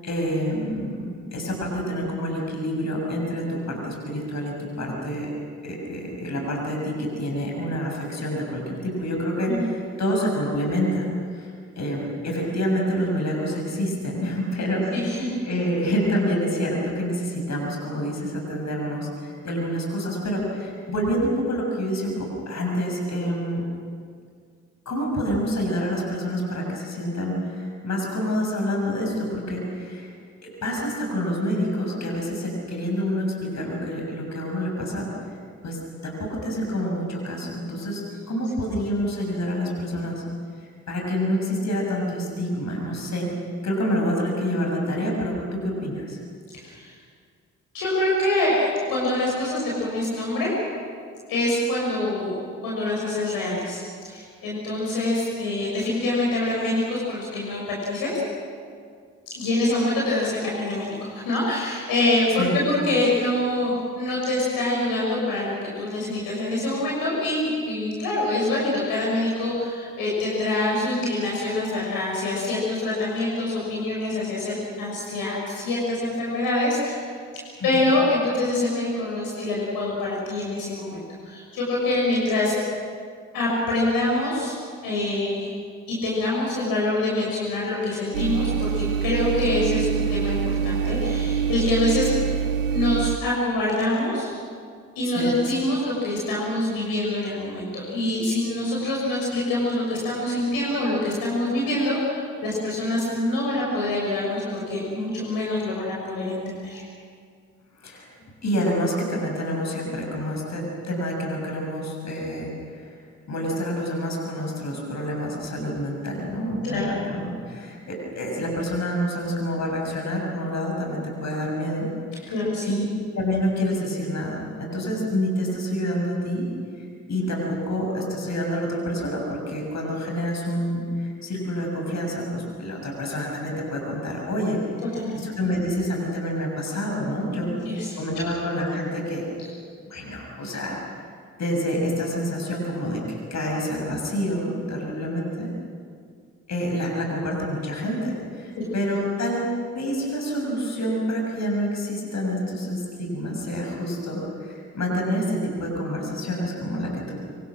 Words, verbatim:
Em, esa parte de tener como el equilibrio entre tu parte espiritual y tu parte, eh, eh, la parte de ti que tiene una afección de cualquier tipo. Yo creo que todo se complementa. Em, efectivamente los milagros existen, pero eh, también es cierto que necesitamos, como dices, atendernos de algunas cosas. Pero volviendo un poco a lo que yo decía un poco antes, em, ¿cómo podremos ayudar a las personas para que se sientan más cómodas hablando de esto? Porque eh, pasa hasta con los médicos que a veces eh, queriendo uno explicar lo que, lo que a uno le pasa, pues tampoco te hacen como mucho caso. Entonces, ¿cómo podríamos ayudar a las personas para que no existiera tanto estigma? No sé, creo que me lo voy a tener que llevar de tarea, pero ¿tú qué opinas? Yo creo que cuando las cosas le pones nombre es cuando, cuando las haces reales. Entonces, eh, definitivamente habrá médicos con los que no empatices y en ese momento te das el cambio de médico, ¿no? Eh, ¿Por qué? Sí, Porque no, no te está ayudando para lo que tú necesitas en ese momento y, y claro, es válido, cada médico eh, tendrá su inclinación hacia, hacia ciertos tratamientos, opiniones hacia, cer- hacia ciertas enfermedades, pero entonces ese médico no es el adecuado para ti en ese momento. Yo creo que mientras aprendamos eh, y tengamos el valor de mencionar lo que sentimos, porque creo que ese es un tema importante, el que a veces nos acobardamos y no sí, decimos lo que estamos viviendo en el momento. Y si nosotros no explicamos lo que estamos sintiendo o lo que estamos viviendo, las personas no van a poder ayudarnos porque mucho menos lo van a poder entender. Y además que también tenemos siempre como este tema de que no queremos eh, molestar a los demás con nuestros problemas de salud mental, ¿no? Por Claro, ejemplo, eh, eh, si la persona no sabes cómo va a reaccionar, por un lado también te puede dar miedo claro que y sí. también no quieres decir nada. Entonces ni te estás ayudando a ti y tampoco estás ayudando a la otra persona porque cuando generas un círculo de confianza, pues la otra persona también te puede contar, oye, esto que me dices a mí también me ha pasado, ¿no? Yo Yes. comentaba con la gente que, bueno, o sea, desde esta sensación como de que caes al vacío terriblemente, eh, la, la comparte mucha gente, pero tal vez la solución para que ya no existan estos estigmas sea justo mantener este tipo de conversaciones como la que tú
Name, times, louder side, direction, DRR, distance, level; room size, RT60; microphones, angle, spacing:
voice 1, 0.0-5.3 5.6-11.1 11.3-23.7 24.9-30.1 30.4-35.1 35.6-40.2 40.6-43.3 43.6-46.2 62.4-62.6 77.6-77.7 95.1-95.3 107.8-108.1 108.4-112.9 113.3-121.9 122.2-122.4 122.7-122.9 123.1-126.5 126.7-134.6 135.1-137.5 137.9-139.2 139.9-140.8 141.4-145.5 146.5-157.2, equal, 45° left, 0 dB, 7.2 m, -27 dB
voice 2, 14.9-15.4 46.5-46.9 47.7-50.5 51.3-58.2 59.3-77.0 77.6-82.6 83.3-85.5 85.9-92.3 92.7-94.4 94.9-106.8 116.6-117.0 122.3-122.7 134.9-135.2 137.6-137.9 148.6-148.7, left 2 dB, 65° left, -5 dB, 6.2 m, -25 dB
sound 1, 88.1-93.2, right 7 dB, 85° right, 0.7 m, -25 dB
26.0 x 25.5 x 6.3 m, 2.1 s
figure-of-eight pair, 40°, 38 cm